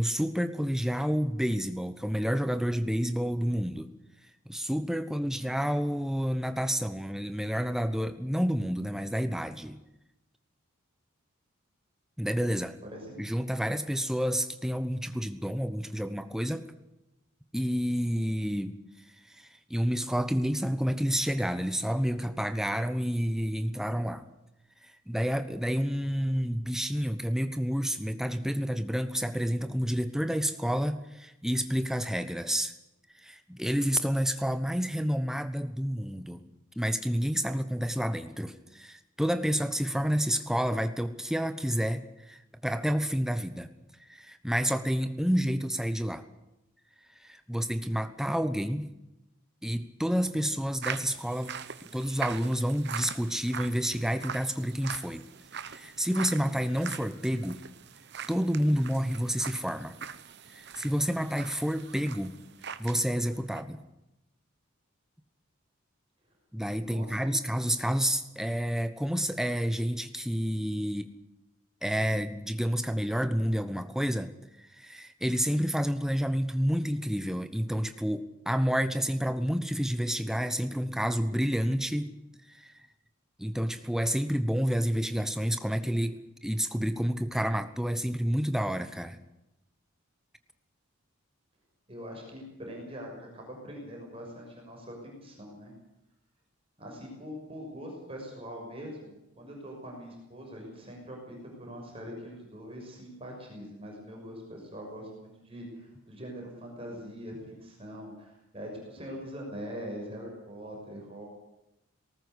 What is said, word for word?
o Super Colegial Baseball, que é o melhor jogador de beisebol do mundo. O Super Colegial Natação, o melhor nadador, não do mundo, né, mas da idade. Daí beleza. Parece. Junta várias pessoas que têm algum tipo de dom, algum tipo de alguma coisa, e, e uma escola que ninguém sabe como é que eles chegaram. Eles só meio que apagaram e entraram lá. Daí, a- daí um bichinho, que é meio que um urso, metade preto, metade branco, se apresenta como diretor da escola e explica as regras. Eles estão na escola mais renomada do mundo, mas que ninguém sabe o que acontece lá dentro. Toda pessoa que se forma nessa escola vai ter o que ela quiser pra- até o fim da vida. Mas só tem um jeito de sair de lá. Você tem que matar alguém e todas as pessoas dessa escola, todos os alunos vão discutir, vão investigar e tentar descobrir quem foi. Se você matar e não for pego, todo mundo morre e você se forma. Se você matar e for pego, você é executado. Daí tem Nossa. vários casos, casos é como se- é gente que é, digamos que a melhor do mundo em alguma coisa, eles sempre fazem um planejamento muito incrível. Então, tipo, a morte é sempre algo muito difícil de investigar, é sempre um caso brilhante. Então, tipo, é sempre bom ver as investigações, como é que ele e descobrir como que o cara matou, é sempre muito da hora, cara. Eu acho que prende, a- acaba prendendo bastante a nossa atenção, né? Assim, por, por gosto pessoal mesmo, quando eu tô com a minha esposa, a gente sempre opta por uma série que os dois simpatizem, mas o meu gosto pessoal, eu gosto muito de, do gênero fantasia, ficção, é, tipo Senhor dos Anéis, Harry Potter,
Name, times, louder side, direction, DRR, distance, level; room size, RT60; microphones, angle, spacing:
voice 1, 0.0-3.9 4.5-9.8 12.2-12.8 13.2-16.6 17.5-18.8 19.1-24.2 24.8-32.7 33.1-36.4 36.8-43.7 44.0-46.2 47.1-48.9 49.6-51.5 51.9-55.2 55.5-57.6 58.3-60.0 60.5-62.3 62.8-63.8 66.5-71.1 71.8-74.3 74.6-82.1 82.5-82.9 83.4-89.2, equal, ahead, 9 dB, 1.0 m, -29 dB
sound 1, 50.8-63.0 63.3-63.6, right 7 dB, 50° right, 1.0 m, -42 dB
voice 2, 66.8-67.3 91.9-95.7 96.8-111.3, equal, 25° right, 0 dB, 6.2 m, -43 dB
19.5 x 18.5 x 8.1 m, 0.91 s
head